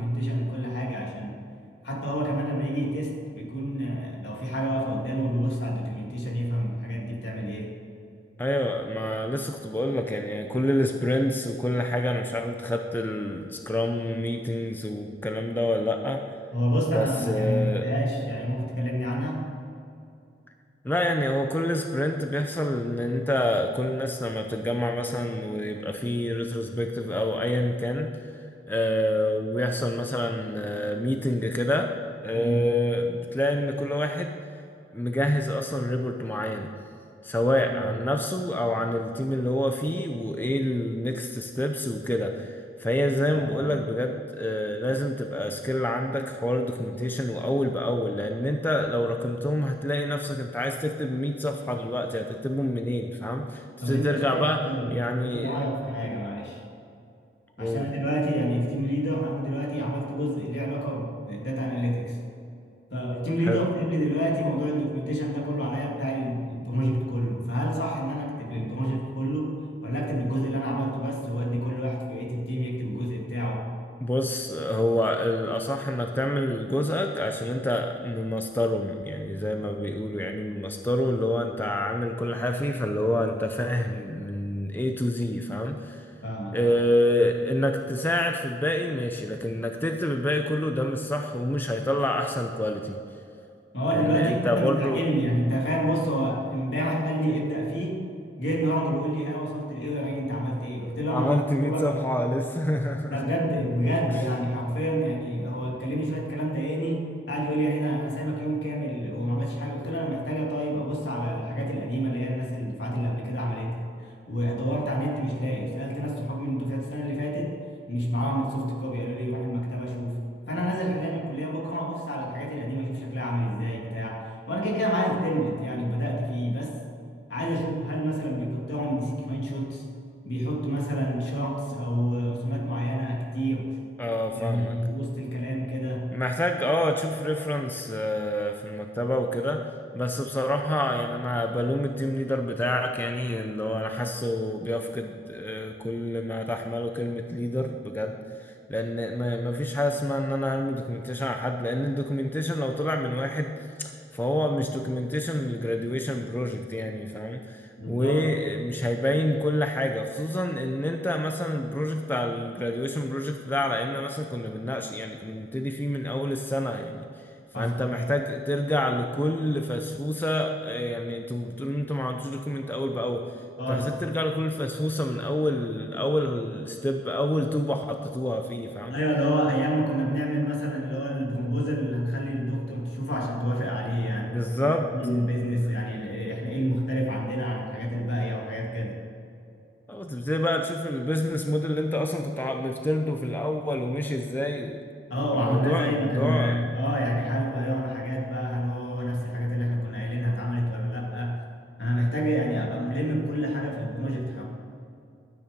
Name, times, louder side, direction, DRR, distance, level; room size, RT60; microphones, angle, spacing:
voice 1, 0.0-1.4 1.8-7.7 16.5-19.5 32.3-32.6 37.7-38.0 43.3-43.8 53.8-56.6 57.6-62.2 62.9-73.6 86.2-86.7 93.7-98.1 98.4-101.3 101.6-101.9 103.1-113.8 114.3-117.6 117.9-120.2 120.5-126.8 127.3-129.8 130.2-133.8 134.3-136.1 157.8-158.3 167.5-168.1 173.6-174.0 178.9-189.0 195.1-201.4 201.8-204.4, equal, 80° left, -1 dB, 2.4 m, -28 dB
voice 2, 8.4-16.2 16.9-17.8 20.8-31.9 32.2-34.3 34.9-36.7 37.2-54.6 54.9-55.6 56.0-56.2 57.6-57.9 63.5-63.6 74.0-86.1 86.5-93.0 93.9-95.0 101.1-103.2 134.0-134.8 136.1-139.7 139.9-153.5 153.8-167.0 167.6-173.2 173.7-179.0 184.3-184.9 189.9-194.8 195.3-196.6, left 1 dB, 10° left, 4 dB, 0.6 m, -27 dB
12.5 x 9.3 x 5.2 m, 2.5 s
head